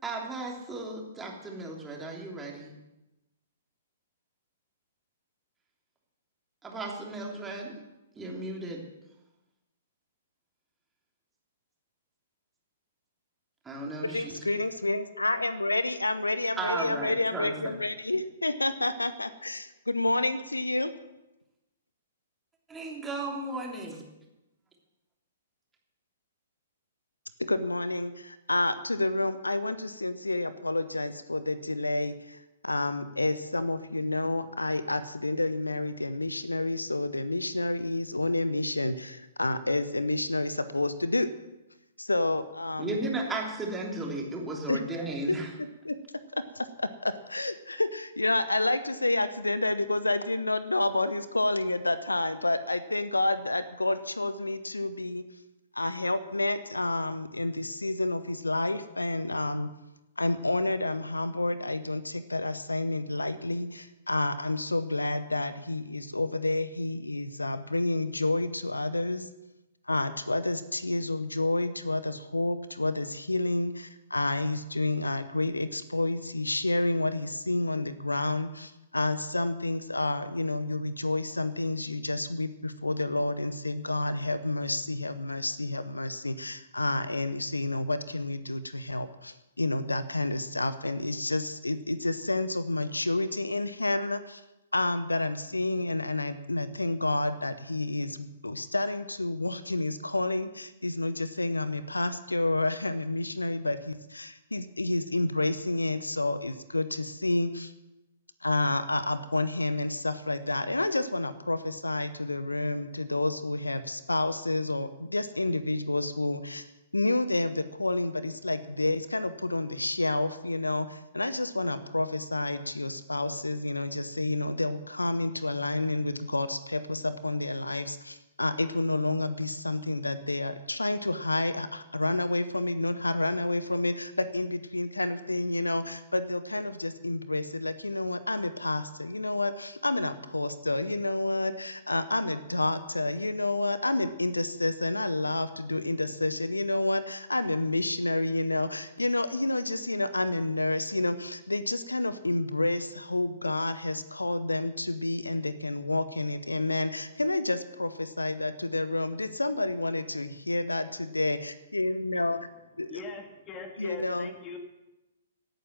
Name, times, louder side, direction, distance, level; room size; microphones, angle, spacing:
voice 1, 0.0-2.7 6.6-7.7 8.1-8.8 13.6-14.4 16.6-17.7 22.7-24.0 42.8-45.5, right 2 dB, 10° right, 3.2 m, -35 dB
voice 2, 14.0-20.9 27.4-41.3 42.0-43.0 44.7-44.8 45.3-45.4 45.8-46.0 46.3-55.2 55.7-59.7 60.2-69.3 69.9-94.4 94.7-107.7 108.4-162.4 162.8-162.9 163.8-164.3, left 2 dB, 80° left, 0.8 m, -29 dB
voice 3, 162.9-164.6, left 4 dB, 25° left, 2.3 m, -41 dB
17.0 x 9.2 x 7.5 m
figure-of-eight pair, 120°, 0 cm